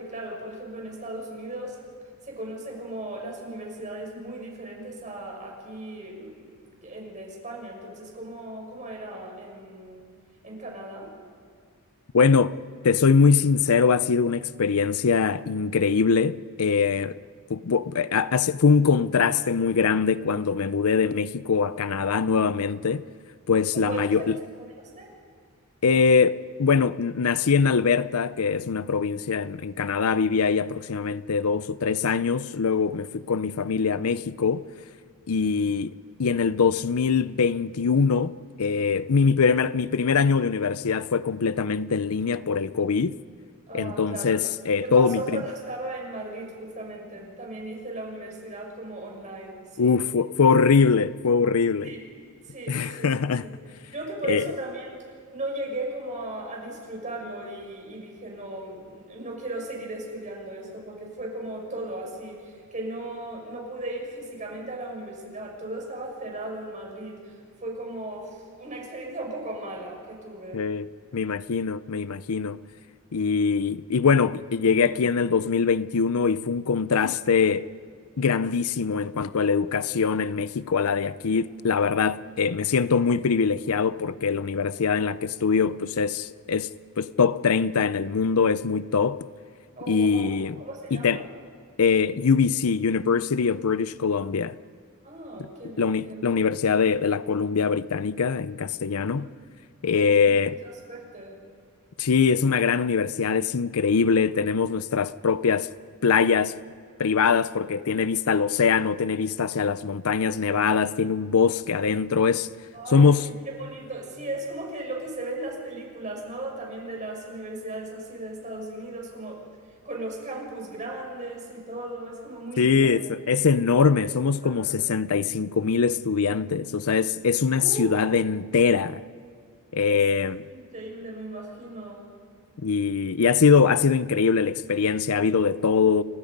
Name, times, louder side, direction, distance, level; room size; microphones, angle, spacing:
voice 1, 0.0-1.8 2.2-6.5 6.8-10.0 10.4-11.1 23.7-24.7 25.0-25.1 43.7-44.4 44.8-50.2 51.8-52.0 52.5-53.6 53.9-55.0 55.3-67.3 67.6-70.6 82.2-82.3 89.8-91.2 95.0-96.2 99.0-99.3 99.9-100.4 100.6-101.4 112.7-119.4 119.8-123.1 123.7-124.1 124.4-124.7 127.6-127.9 129.9-130.0 130.5-132.1, right 1 dB, 35° right, 6.3 m, -36 dB
voice 2, 12.1-12.6 12.8-17.2 17.5-23.0 23.5-24.4 25.8-34.7 35.3-43.2 43.7-45.4 49.8-51.9 52.7-53.5 54.3-54.5 70.5-72.6 73.1-77.7 78.2-86.7 87.0-89.3 89.9-90.6 90.9-91.3 91.8-94.6 95.8-99.3 99.8-100.5 102.0-105.7 106.0-106.6 107.0-112.5 112.9-113.3 122.6-129.0 129.7-130.4 132.6-136.0, left 5 dB, 75° left, 0.6 m, -22 dB
30.0 x 26.0 x 5.3 m
head